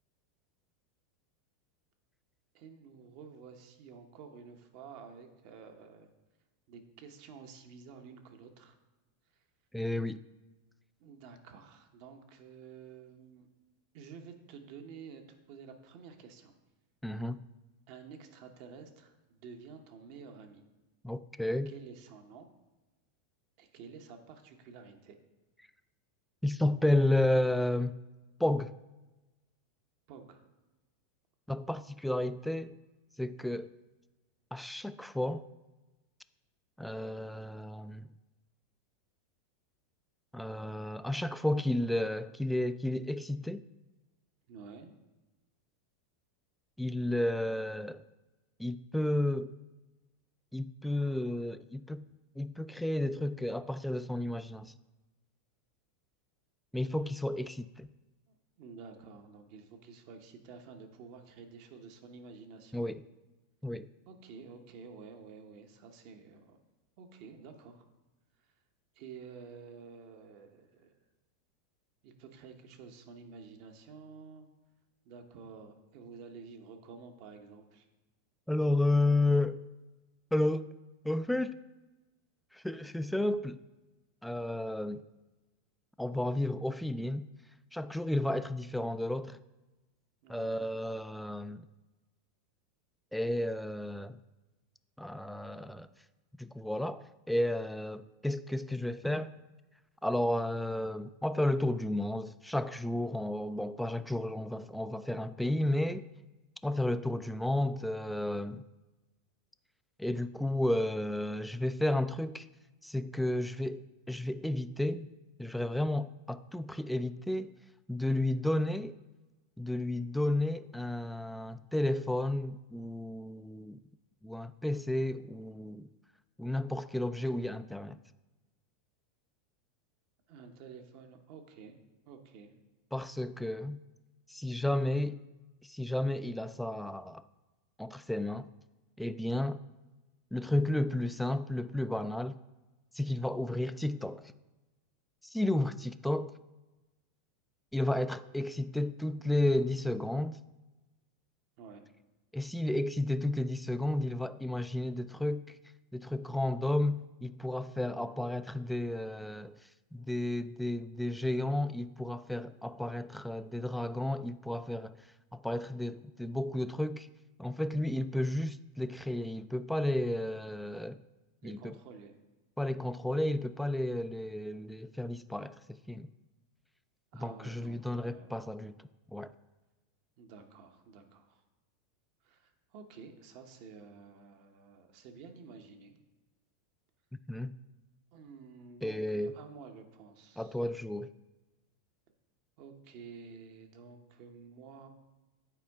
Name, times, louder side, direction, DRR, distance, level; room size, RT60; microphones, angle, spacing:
voice 1, 2.5-6.1 6.7-8.8 9.3-9.4 11.0-13.5 13.9-16.5 17.9-20.6 21.7-22.5 23.6-25.2 30.1-30.4 44.5-44.9 58.3-62.8 64.1-66.6 67.0-67.9 68.9-71.0 72.0-74.5 75.0-77.9 90.2-90.7 130.3-131.8 132.1-132.5 151.6-151.8 171.4-172.1 177.1-178.3 180.2-181.4 182.2-186.0 188.1-190.6 192.6-194.9, right 5 dB, 55° right, 5 dB, 0.9 m, -51 dB
voice 2, 9.7-10.2 17.0-17.4 21.0-21.7 26.4-28.0 28.4-28.7 31.5-32.8 33.2-33.7 34.5-35.4 36.8-38.1 40.3-43.6 46.8-48.0 48.6-49.6 50.5-52.0 52.4-54.7 56.7-57.9 62.7-63.0 63.6-63.9 78.5-79.6 80.3-80.7 81.0-81.6 82.5-83.6 84.2-85.0 86.0-87.3 87.7-89.4 90.3-91.7 93.1-94.2 95.0-95.9 96.4-99.3 100.0-106.1 106.6-108.6 110.0-112.5 112.8-115.1 115.4-117.5 117.9-119.0 119.6-123.8 124.2-125.9 126.4-128.0 132.9-133.8 134.3-135.2 135.6-137.2 137.8-138.5 139.0-139.6 140.3-142.4 142.9-144.3 145.2-146.3 147.7-150.4 152.3-155.6 155.9-159.6 159.9-165.0 165.3-167.1 167.4-171.0 171.4-171.8 172.6-176.1 177.1-179.3 187.3-187.6 188.8-189.4 190.4-191.1, left 1 dB, 5° left, 13 dB, 0.3 m, -32 dB
9.1 x 4.4 x 3.5 m, 1.1 s
hypercardioid pair, 105°, 0 cm